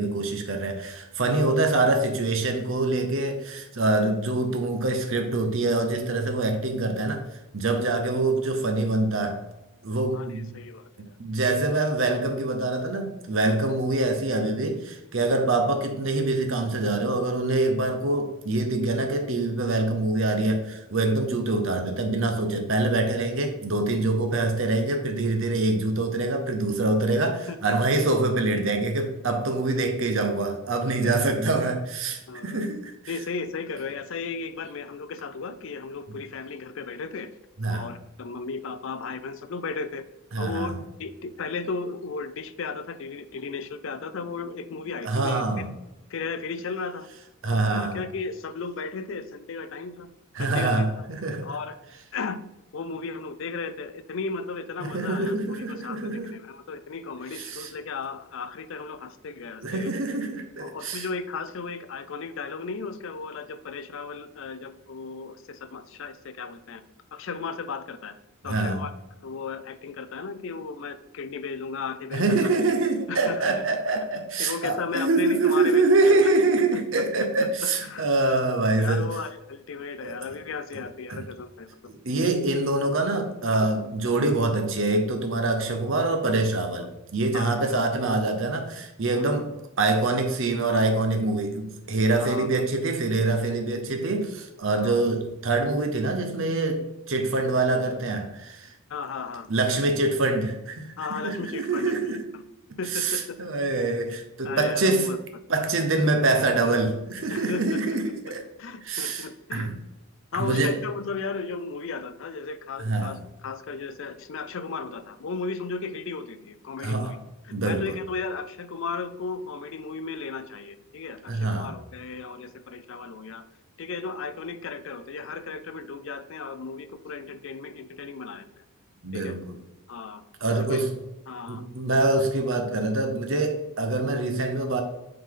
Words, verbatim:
कोशिश कर रहे हैं। फनी होता है सारा सिचुएशन को लेके, जो तुम का स्क्रिप्ट होती है और जिस तरह से वो एक्टिंग करता है ना, जब जाके वो जो फनी बनता है वो। हाँ नहीं, सही बात है। जैसे मैं वेलकम की बता रहा था ना, वेलकम मूवी ऐसी है अभी भी कि अगर पापा कितने ही बिजी काम से जा रहे हो, अगर उन्हें एक बार को ये दिख गया ना कि टीवी पे वेलकम मूवी आ रही है, वो एकदम जूते उतार देते हैं बिना सोचे। पहले बैठे रहेंगे, दो तीन जोकों पे हंसते रहेंगे, फिर धीरे धीरे एक जूता उतरेगा, फिर दूसरा उतरेगा, और वहीं सोफे पे लेट जाएंगे कि अब तो मूवी देख के ही जाऊंगा, अब नहीं जा सकता मैं। हाँ नहीं, सही सही कर रहे हो। ऐसा ही एक बार मैं हम लोग के साथ हुआ कि हम लोग पूरी फैमिली घर पे बैठे थे, और हाँ मम्मी पापा भाई बहन सब लोग बैठे थे। हाँ और हाँ टी- टी- पहले तो वो डिश पे आता था, डीडी डीडी नेशनल पे आता था, वो एक मूवी आई थी फिर फिर हाँ फिर फिर ही चल रहा था। हाँ अब हुआ क्या हाँ कि सब लोग बैठे थे, संडे का टाइम था, संडे का दिन था, हाँ और वो मूवी हम लोग देख रहे थे। इतनी मतलब इतना मजा आया उस मूवी को साथ में देखने में, मतलब इतनी कॉमेडी शुरू से लेके आ- आखिरी तक हम लोग हंसते गए हंसते गए। तो उसमें जो एक खास कर वो एक आइकॉनिक डायलॉग नहीं है उसका, वो वाला जब परेश रावल अ, जब वो इससे सलमान शाह इससे क्या बोलते हैं, अक्षय कुमार से बात करता है, तो अक्षय हाँ कुमार तो वो एक्टिंग करता है ना कि वो मैं किडनी भेज दूंगा, आंखें भेज दूंगा। फिर वो कहता है मैं अपने नहीं तुम्हारे भेज दूंगा। आ, भाई यार वो साहब, अल्टीमेट है यार, अभी भी हंसी आती है यार कसम से मतलब। ये इन दोनों का ना अ, जोड़ी बहुत अच्छी है। एक तो तुम्हारा अक्षय कुमार और परेश रावल, ये जहाँ हाँ पे साथ में आ जाता है ना, ये हाँ एकदम आइकॉनिक सीन और आइकॉनिक मूवी। हेरा फेरी भी हाँ अच्छी थी, फिर हेरा फेरी भी अच्छी थी, और जो थर्ड मूवी थी ना जिसमें ये चिट फंड वाला करते हैं, हाँ हाँ हाँ लक्ष्मी चिट फंड। हाँ हाँ लक्ष्मी चिट फंड। तो हाँ यार वो पच्चीस मस्त पच्चीस दिन में पैसा डबल। हाँ उस मुझे टाइप का मतलब यार जो मूवी आता था, जैसे खास खास हाँ खासकर जैसे जिसमें अक्षय कुमार होता था, वो मूवी समझो कि हिट ही होती थी कॉमेडी हाँ मूवी। मैं तो ये बिल्कुल कहता हूँ यार अक्षय कुमार को कॉमेडी मूवी में लेना चाहिए, ठीक है। अक्षय कुमार हो हाँ गए और जैसे परेश रावल हो गया, ठीक है, ये तो आइकॉनिक कैरेक्टर होते हैं, ये हर कैरेक्टर में डूब जाते हैं और मूवी को पूरा एंटरटेनमेंट एंटरटेनिंग बना देते हैं, ठीक है। बिल्कुल। हाँ और जैसे कोई। उस, हाँ मैं उसकी बात कर रहा था, मुझे अगर मैं रिसेंट में बात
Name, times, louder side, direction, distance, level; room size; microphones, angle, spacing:
voice 1, 0.0-7.3 7.5-9.4 9.8-10.5 11.2-32.9 36.1-36.2 37.6-37.9 40.3-40.7 45.0-45.7 47.4-48.0 50.3-51.5 54.8-56.3 57.3-57.7 59.6-61.1 68.4-68.8 72.1-79.1 80.0-80.2 81.1-81.2 81.8-89.5 89.8-98.7 99.5-102.2 102.9-105.1 105.5-108.4 108.8-109.8 110.3-110.8 112.8-113.2 116.8-117.2 117.5-117.8 121.3-121.8 129.0-129.6 130.4-131.0 131.5-134.8, right 2 dB, 60° right, 0.8 m, -25 dB
voice 2, 10.1-11.2 27.5-27.8 31.0-31.1 32.3-32.7 33.1-37.3 37.7-40.0 40.4-40.7 41.0-45.6 46.1-47.1 47.5-50.1 50.4-50.9 51.4-51.8 52.1-52.4 52.7-59.9 60.6-66.8 67.1-68.1 68.4-68.9 69.2-72.5 73.1-73.4 74.4-76.2 77.8-78.0 78.8-81.7 83.6-83.7 87.3-87.7 89.1-89.3 92.2-92.6 94.7-95.0 98.9-99.5 101.0-102.1 102.3-102.4 102.8-103.4 104.4-105.2 107.3-107.8 108.6-109.7 110.3-117.2 117.4-123.4 123.8-128.6 129.1-129.3 129.9-130.2 130.5-130.8 131.3-131.6, left 4 dB, 60° left, 0.4 m, -35 dB
7.6 x 4.0 x 3.7 m
head